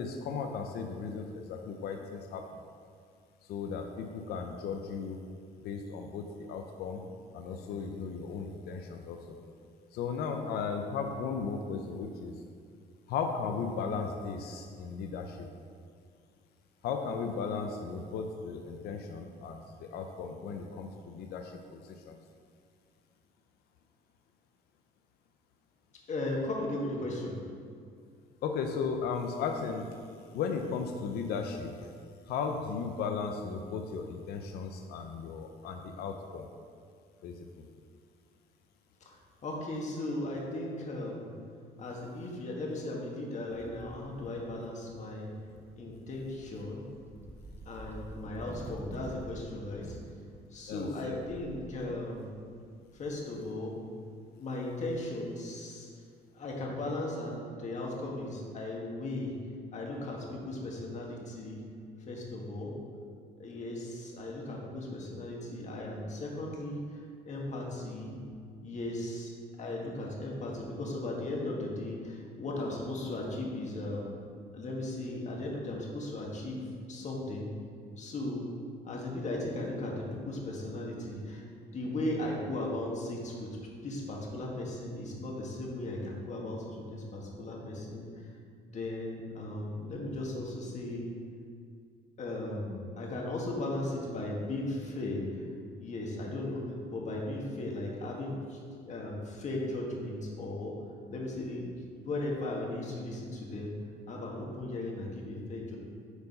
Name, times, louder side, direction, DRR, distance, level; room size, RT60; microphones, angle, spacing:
voice 1, 0.0-2.6 3.5-5.3 5.6-7.0 7.3-9.4 9.9-12.4 13.1-15.5 16.8-22.2 28.4-31.9 32.2-36.5 37.2-37.7 50.7-51.2, left 5 dB, 70° left, 4 dB, 0.6 m, -36 dB
voice 2, 26.1-27.4 39.0-39.1 39.4-41.3 41.8-45.3 45.8-46.9 47.6-50.0 50.5-52.3 52.9-53.8 54.4-55.9 56.3-59.3 59.7-61.6 62.1-62.8 63.4-68.2 68.6-69.3 69.6-74.1 74.5-76.6 76.9-77.5 78.0-78.5 78.8-81.4 81.7-83.6 83.8-88.0 88.7-91.1 92.2-95.2 95.8-100.8 101.1-101.6 101.9-103.8 104.1-105.8, left 1 dB, 45° left, -2 dB, 1.7 m, -37 dB
sound 1, 43.5-53.7, right 1 dB, 15° right, 0.7 m, -49 dB
6.8 x 4.6 x 5.5 m, 2.2 s
cardioid pair, 110°, 17 cm